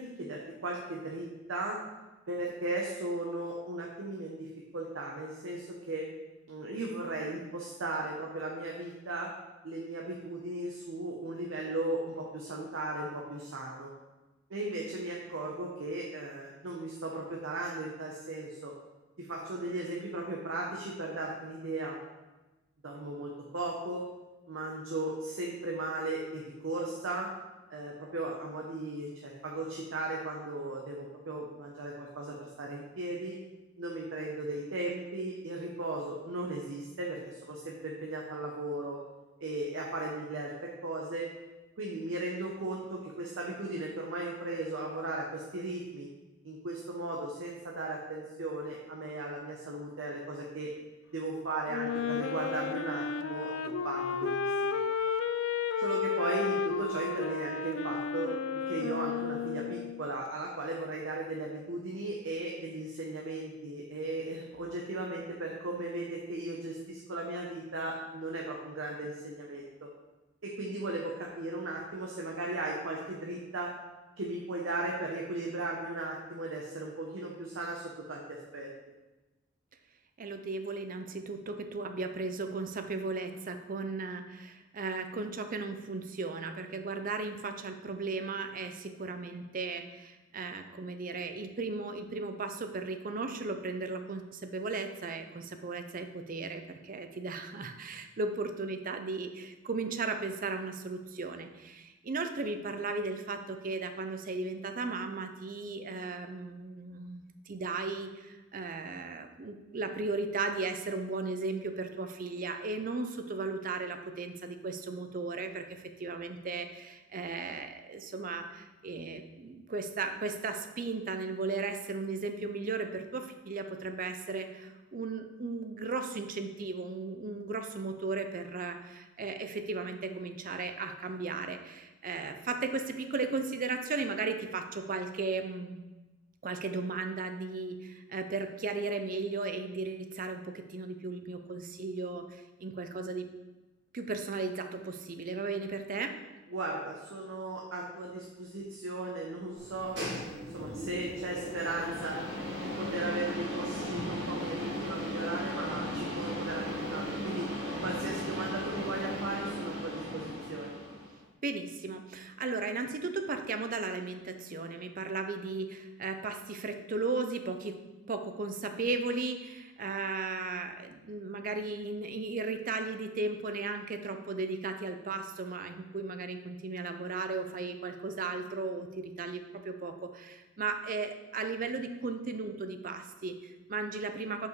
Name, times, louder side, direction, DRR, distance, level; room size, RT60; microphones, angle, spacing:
voice 1, 0.0-1.8 2.3-4.5 4.7-6.1 6.5-9.3 9.6-13.9 14.5-18.7 19.2-22.0 22.8-24.1 24.5-27.3 27.7-33.4 33.8-39.0 39.4-41.3 41.8-46.1 46.4-50.7 51.1-54.8 55.8-69.9 70.4-73.7 74.2-78.7 146.5-152.2 152.6-157.5 157.8-160.8, right 2 dB, 85° right, -1 dB, 0.8 m, -36 dB
Wind instrument woodwind instrument, 51.7-60.0, left 5 dB, 85° left, 0.4 m, -32 dB
voice 2, 80.2-135.8 136.4-143.3 143.9-146.1 161.4-167.8 168.1-184.5, right 3 dB, 45° right, 7 dB, 0.5 m, -36 dB
sound 1, 149.6-161.2, equal, 65° right, 1.7 m, -37 dB
7.1 x 5.4 x 3.2 m, 1.1 s
head